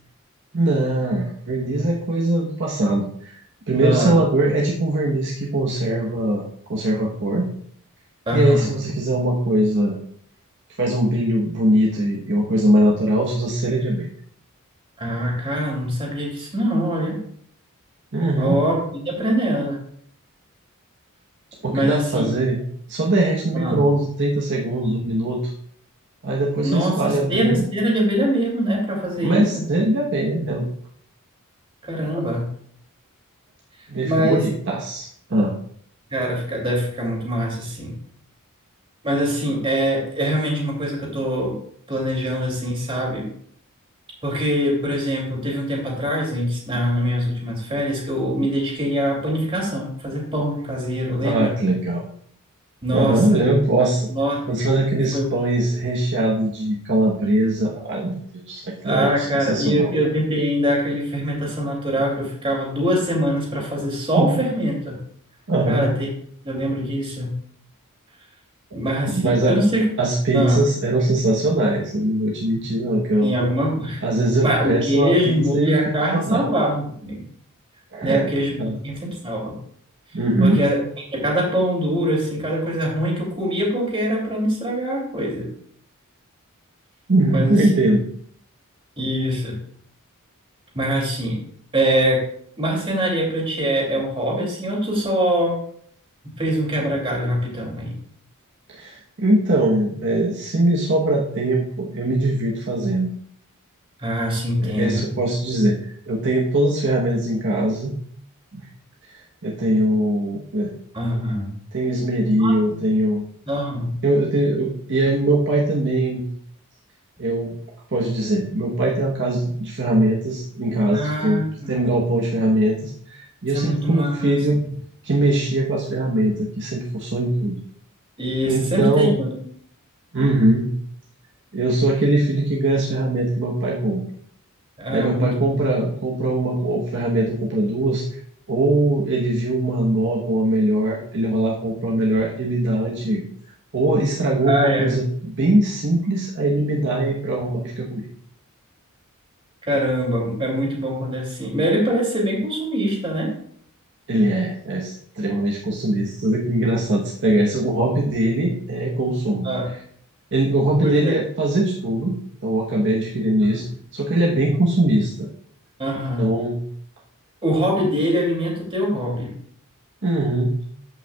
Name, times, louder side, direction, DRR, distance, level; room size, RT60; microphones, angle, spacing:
voice 1, 0.5-3.4 3.7-6.4 6.7-7.5 8.3-10.0 10.8-14.1 18.1-18.6 21.6-22.6 22.9-25.5 26.2-27.7 29.2-30.6 33.9-35.5 51.2-52.0 52.9-54.1 54.5-59.9 64.2-64.4 65.5-65.9 69.1-69.6 70.0-73.3 74.0-75.8 76.1-76.4 77.9-78.3 78.6-78.8 80.1-80.6 87.1-88.1 98.7-103.1 104.6-107.9 108.5-108.6 109.4-110.7 111.7-113.2 114.0-116.2 117.2-117.6 117.9-121.4 121.7-124.6 125.0-127.6 128.5-129.2 130.1-130.7 131.5-134.0 134.9-138.0 138.5-143.2 143.7-145.1 145.4-148.0 154.1-159.5 160.3-162.2 162.4-163.6 163.9-165.3 166.2-166.6 170.0-170.5, right 1 dB, 55° right, -2 dB, 1.1 m, -21 dB
voice 2, 3.8-4.2 8.3-8.7 15.0-17.1 18.4-18.7 19.0-19.8 21.7-22.3 23.5-23.8 26.6-29.6 31.8-32.5 34.0-34.5 36.1-38.0 39.0-41.5 41.9-43.3 44.2-51.5 52.8-53.5 54.1-54.7 55.1-55.3 58.8-65.0 65.7-66.1 66.4-67.3 68.7-69.8 70.3-70.6 73.2-74.0 74.4-77.3 78.0-79.6 80.4-80.8 81.1-85.5 87.3-87.6 89.0-89.6 90.7-91.4 91.7-92.2 92.6-95.6 96.4-98.0 104.0-105.1 110.9-111.5 112.3-112.8 113.4-114.0 120.9-122.0 123.5-124.4 128.2-129.4 134.8-135.6 144.4-145.0 149.6-153.3 159.4-159.7 160.8-161.2 163.5-163.7 165.8-166.3 167.4-169.3, equal, 25° right, -1 dB, 2.6 m, -23 dB
13.5 x 5.6 x 2.3 m, 0.62 s
head